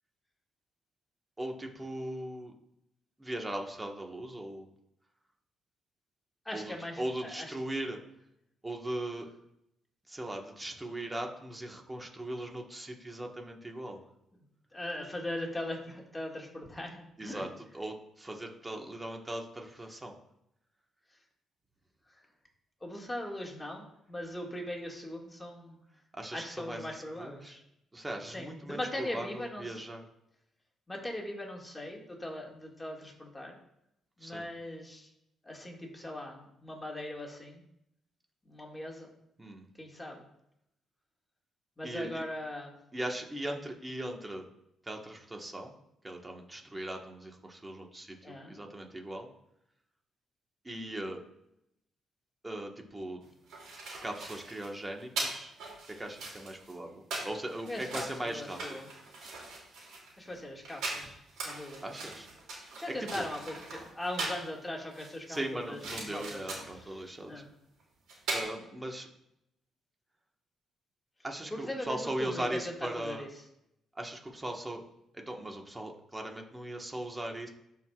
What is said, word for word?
Ou tipo viajar à velocidade da luz, ou, Acho ou, que é de, mais. ou de Acho... destruir, ou de, sei lá, de destruir átomos e reconstruí-los noutro sítio exatamente igual. A fazer tele, teletransportar. Exato, ou fazer literalmente teletransportação. A velocidade da luz não, mas o primeiro e o segundo são. Achas acho que são mais, mais prováveis. Você acha Sim. muito de menos matéria viva não viajar? Se... Matéria viva não sei, de, tele, de teletransportar. Sim. Mas assim, tipo, sei lá, uma madeira ou assim, uma mesa, hum. quem sabe. Mas e, agora. E, e, acho, e, entre, e entre teletransportação, que é literalmente destruir átomos e reconstruí-los noutro sítio, é. exatamente igual, e uh, uh, tipo cápsulas criogénicas, o que é que achas que é mais provável? Ou seja, o que é que vai ser mais rápido? Acho que vai ser as cápsulas. Achas? Já é tentaram que, tipo... há uns anos atrás, só que estas cápsulas. Sim, mas não, não deu, é, não estou deixadas. Uh, mas achas Porque que o pessoal só ia usar isso para. Isso. Achas que o pessoal só. Então, mas o pessoal claramente não ia só usar isso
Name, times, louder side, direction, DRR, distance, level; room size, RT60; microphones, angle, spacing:
voice 1, 1.4-2.5 3.2-4.7 6.5-8.0 8.6-9.3 10.1-14.0 17.2-17.5 17.7-20.1 26.1-27.6 27.9-30.0 34.2-34.5 39.4-39.7 41.8-42.2 42.9-44.5 44.8-45.7 46.0-49.3 50.6-51.2 52.4-53.2 54.0-55.5 55.9-58.6 59.2-59.4 61.8-62.3 63.1-63.3 65.3-67.4 68.3-69.1 71.2-73.3 73.9-74.8 75.1-77.5, right 1 dB, 15° right, 2 dB, 1.3 m, -39 dB
voice 2, 6.5-7.5 14.7-17.4 22.1-22.2 22.8-25.8 26.3-27.6 28.3-29.8 30.9-33.6 34.2-35.1 35.4-37.6 38.5-39.1 39.8-40.2 41.8-42.8 48.2-48.5 57.7-58.9 60.2-61.9 62.8-65.8 66.1-66.5 66.7-67.5 71.5-73.3, left 1 dB, 15° left, -1 dB, 1.9 m, -40 dB
sound 1, 53.2-64.5 64.9-66.8 67.8-67.9 68.1-68.4, right 3 dB, 80° right, 2.7 m, -40 dB
13.0 x 4.7 x 2.4 m, 0.80 s
cardioid pair, 90°, 0 cm